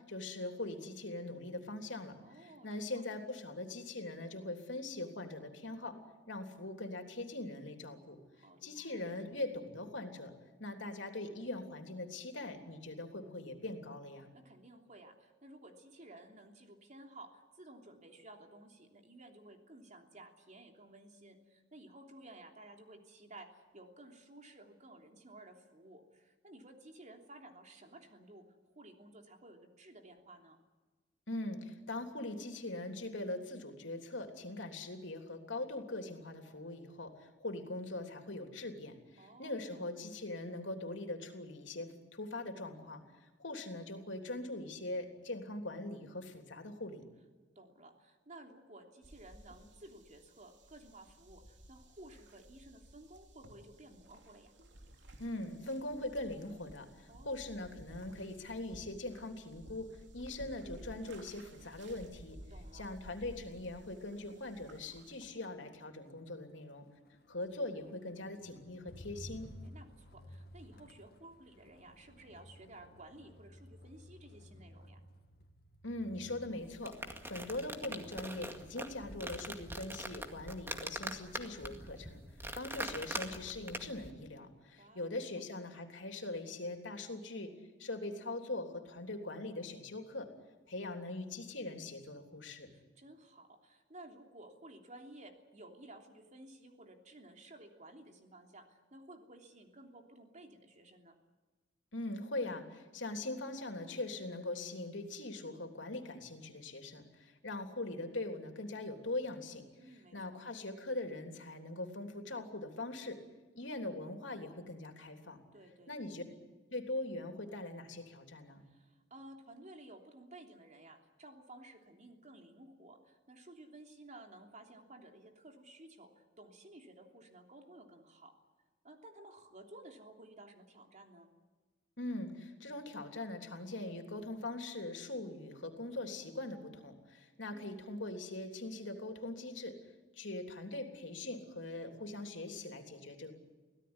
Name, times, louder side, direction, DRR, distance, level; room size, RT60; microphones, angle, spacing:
voice 1, 0.0-6.0 6.3-8.2 8.6-10.3 10.6-14.3 31.3-47.0 55.2-59.9 60.1-62.4 62.7-66.8 67.3-69.5 75.8-82.2 82.5-87.5 87.8-90.3 90.7-92.7 101.9-109.6 110.1-113.2 113.5-115.4 115.9-116.2 116.7-118.6 132.0-139.7 140.1-143.3, left 2 dB, 75° left, 5 dB, 3.4 m, -42 dB
voice 2, 2.2-3.0 8.3-9.0 14.3-28.4 28.7-30.6 39.2-39.8 47.5-54.5 57.1-57.6 62.5-62.8 69.6-75.0 84.8-85.1 92.7-101.1 109.8-110.4 115.5-116.1 118.6-128.3 128.8-131.3 137.5-138.0, right 1 dB, 40° right, 3 dB, 3.2 m, -55 dB
sound 1, 49.0-65.3, right 1 dB, 70° right, 3.2 m, -56 dB
Motor vehicle (road), 61.6-62.0 62.3-76.7 77.1-77.6, left 1 dB, 55° left, 2.1 m, -56 dB
sound 2, 76.6-84.1, right 1 dB, 15° right, 2.0 m, -43 dB
24.5 x 17.0 x 9.8 m, 1.3 s
head